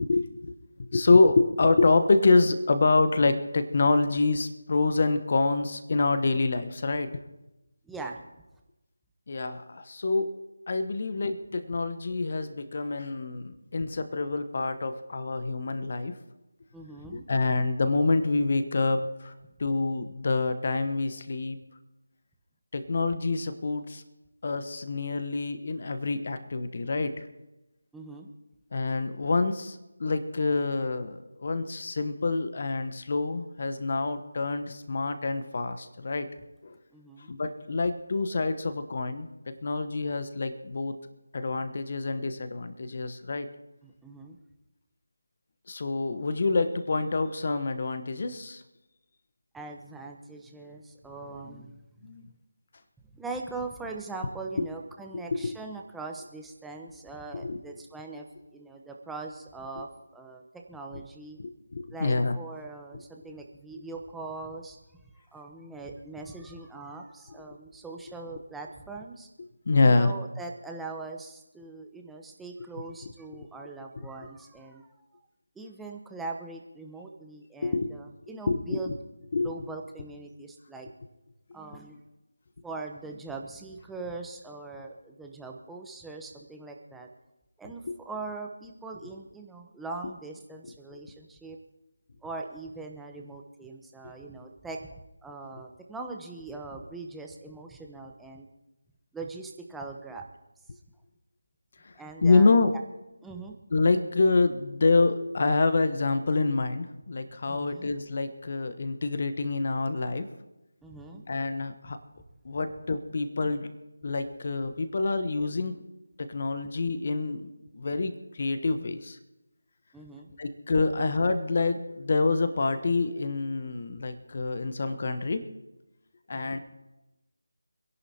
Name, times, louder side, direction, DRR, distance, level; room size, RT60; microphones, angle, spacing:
voice 1, 0.1-7.1 9.3-10.3 10.7-16.1 17.1-19.3 19.6-21.6 22.7-24.0 24.4-27.1 28.7-36.3 36.6-36.7 37.3-41.0 41.3-43.5 45.7-48.6 51.4-51.5 52.0-52.2 55.1-55.5 57.3-57.6 61.4-62.4 69.7-70.1 77.6-78.0 78.5-78.8 79.3-79.5 87.9-88.0 102.2-102.7 103.7-110.3 111.3-112.0 112.4-113.7 114.0-115.7 116.2-117.5 117.7-119.2 120.4-125.4 126.3-126.6, left 3 dB, 45° left, 10 dB, 1.1 m, -26 dB
voice 2, 7.8-8.2 16.7-17.2 27.9-28.3 36.9-37.3 43.8-44.4 49.5-51.8 53.1-58.3 58.5-61.4 61.9-64.8 65.1-69.3 69.8-74.9 75.5-78.9 79.4-80.9 81.5-82.0 82.6-87.1 87.6-91.6 92.2-94.9 95.2-98.5 99.1-100.2 101.9-102.6 103.2-103.6 107.5-107.9 110.8-111.2 111.8-111.9 119.9-120.3 126.3-126.6, right 3 dB, 5° right, 1 dB, 1.0 m, -41 dB
26.5 x 11.0 x 2.9 m, 0.98 s
figure-of-eight pair, 160°, 0 cm